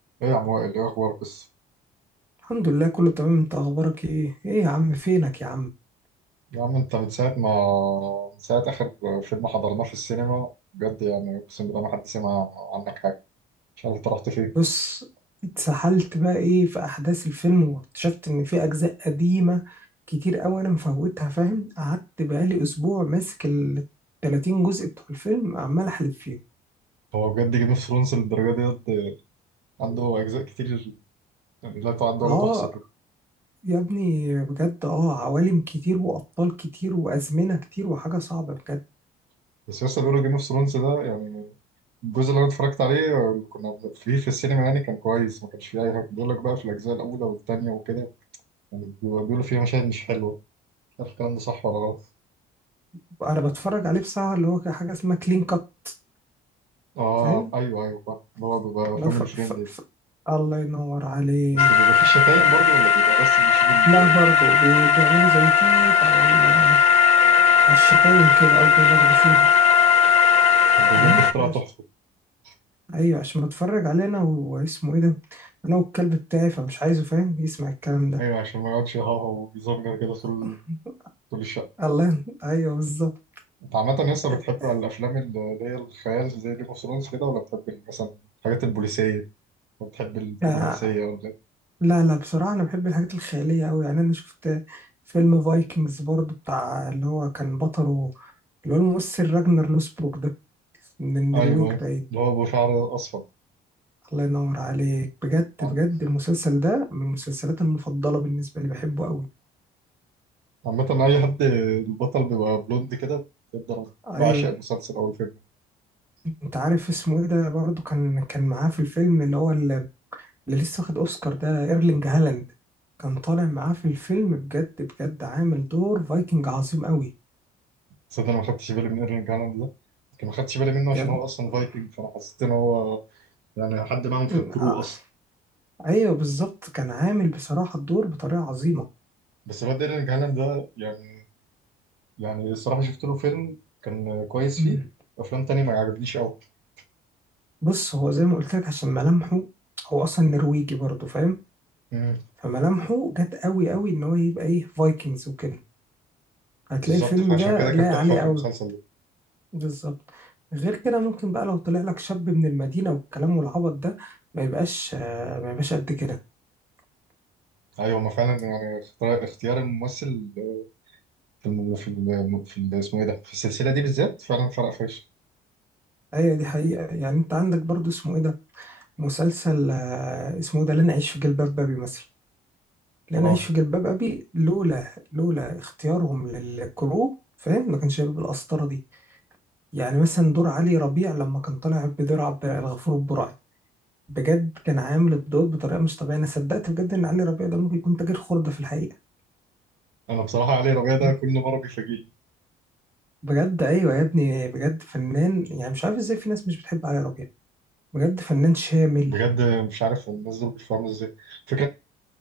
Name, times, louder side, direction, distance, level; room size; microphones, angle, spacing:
voice 1, 0.2-1.4 6.5-13.1 13.8-14.5 27.1-29.1 29.8-30.9 31.6-32.6 39.7-41.5 42.0-48.1 48.7-50.4 51.0-52.0 57.0-59.7 61.5-64.1 70.8-71.7 72.4-72.5 78.2-80.6 81.3-81.7 83.6-88.1 88.4-89.2 89.8-91.3 101.3-101.8 102.1-103.2 105.6-105.8 110.6-113.2 113.5-113.9 114.2-115.3 128.1-129.7 130.2-133.0 133.6-135.0 139.5-141.2 142.2-143.6 143.8-144.8 145.2-146.3 151.9-152.2 156.8-158.8 167.8-170.6 171.4-175.0 183.1-183.4 200.1-202.0 209.1-211.7, right 5 dB, 75° right, 0.8 m, -25 dB
voice 2, 2.4-5.7 14.5-15.1 15.6-19.8 20.1-23.8 24.2-26.4 29.9-30.0 32.2-32.7 33.6-38.8 53.2-55.6 55.8-55.9 57.2-57.5 59.0-59.2 60.3-61.7 63.8-66.8 67.7-69.5 70.9-71.5 72.9-78.2 80.4-80.9 81.8-83.1 90.4-90.9 91.8-94.9 95.1-98.3 98.6-100.3 101.0-102.0 104.1-109.3 114.1-114.5 116.2-119.9 120.1-122.4 123.0-127.1 130.9-131.2 131.5-131.6 134.3-134.9 135.8-138.8 144.6-144.8 147.6-149.5 149.8-151.4 152.4-155.6 156.7-158.4 159.5-166.2 176.1-182.0 183.1-187.1 187.4-188.8 189.7-193.3 194.2-198.9 201.0-201.1 203.2-207.2 207.9-209.1, right 1 dB, 15° right, 1.2 m, -24 dB
sound 1, 61.6-71.3, left 8 dB, 40° left, 0.5 m, -16 dB
5.0 x 2.7 x 2.4 m
cardioid pair, 110°, 17 cm